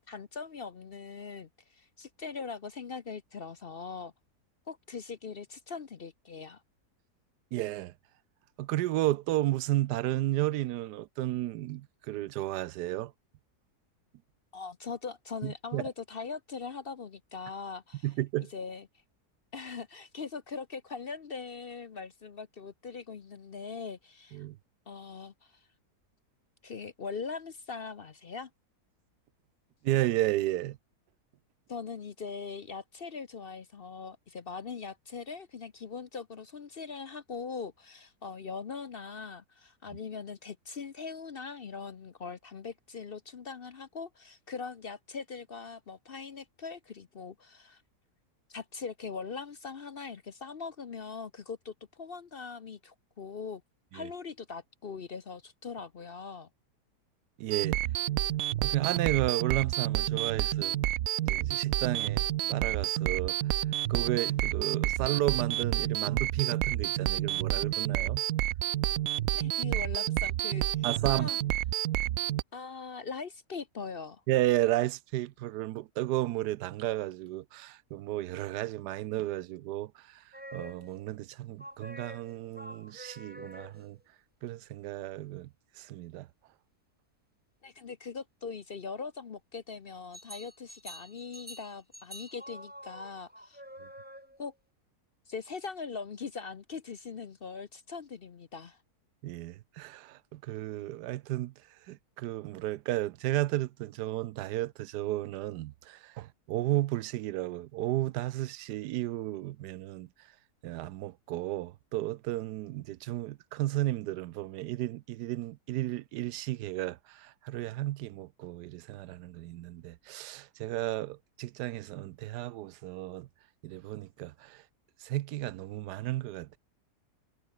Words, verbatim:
단점이 없는 식재료라고 생각을 들어서 꼭 드시기를 추천드릴게요. 예. 그리고 또 무슨 다른 요리는 어떤 거를 좋아하세요? 어, 저도, 저는 아무래도 다이어트를 하다 보니까 이제 계속 그렇게 관련된 말씀밖에 못 드리고 있는데, 음. 어, 그 월남쌈 아세요? 예, 예, 저는 이제 야채를 좋아해서 이제 많은 야채를 그냥 기본적으로 손질을 하고 어, 연어나 아니면은 데친 새우나 이런 걸 단백질로 충당을 하고 그런 야채들과 뭐 파인애플 그리고 같이 이렇게 월남쌈 하나 이렇게 싸 먹으면 그것도 또 포만감이 좋고 예. 칼로리도 낮고 이래서 좋더라고요. 예. 그 아내가 월남쌈을 좋아해서 이제 식당에 따라가서 그 왜 그 쌀로 만든 이런 만두피 같은 거 있잖아요. 이걸 뭐라 그러나요? 네, 그 월남쌈 그 아쌈. 아, 아 라이스 페이퍼요. 예, 예, 라이스 페이퍼를 뭐 뜨거운 물에 담가가지고 뭐 여러 가지 많이 넣어가지고 어, 먹는데 참 건강식이구나 하는 그런 생각은 했습니다. 네, 근데 그것도 이제 여러 장 먹게 되면 다이어트식이 아니라, 아니게 되니까 꼭 이제 세 장을 넘기지 않게 드시는 걸 추천드립니다. 예. 그 하여튼 그 뭐랄까요? 제가 들었던 좋은 다이어트 조언은 오후 불식이라고 오후 다섯 시 이후면은 예, 안 먹고 또 어떤 이제 중 큰 스님들은 보면 일인 일인 일일 일식 해가 하루에 한 끼 먹고 이렇게 생활하는 건 있는데 제가 직장에서 은퇴하고서 이래 보니까 세 끼가 너무 많은 것 같아요.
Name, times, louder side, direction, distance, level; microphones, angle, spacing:
voice 1, 0.1-4.1 4.7-6.6 14.5-18.1 18.5-18.8 19.5-24.4 24.9-25.6 26.6-28.5 31.7-47.8 48.5-53.6 53.9-56.5 69.3-71.4 72.5-74.2 87.6-93.6 94.4-94.5 95.3-98.8, left 5 dB, 45° left, 0.8 m, -41 dB
voice 2, 7.5-7.9 8.6-13.1 15.4-15.8 18.0-18.5 24.3-24.6 29.8-30.8 53.9-54.1 57.4-57.8 58.6-60.7 61.2-62.2 62.5-63.4 63.9-68.2 70.8-71.3 74.3-80.2 80.5-84.0 84.4-85.5 85.8-86.3 99.2-101.5 101.9-110.1 110.6-123.3 123.6-124.6 125.0-126.6, right 15 dB, 90° right, 1.2 m, -33 dB
sound 1, 57.5-72.4, right 14 dB, 70° right, 1.0 m, -30 dB
Vicotrian street muffin vendor, 80.3-81.1 81.6-84.0 90.1-94.5, equal, 5° right, 6.0 m, -47 dB
omnidirectional pair, 1.7 m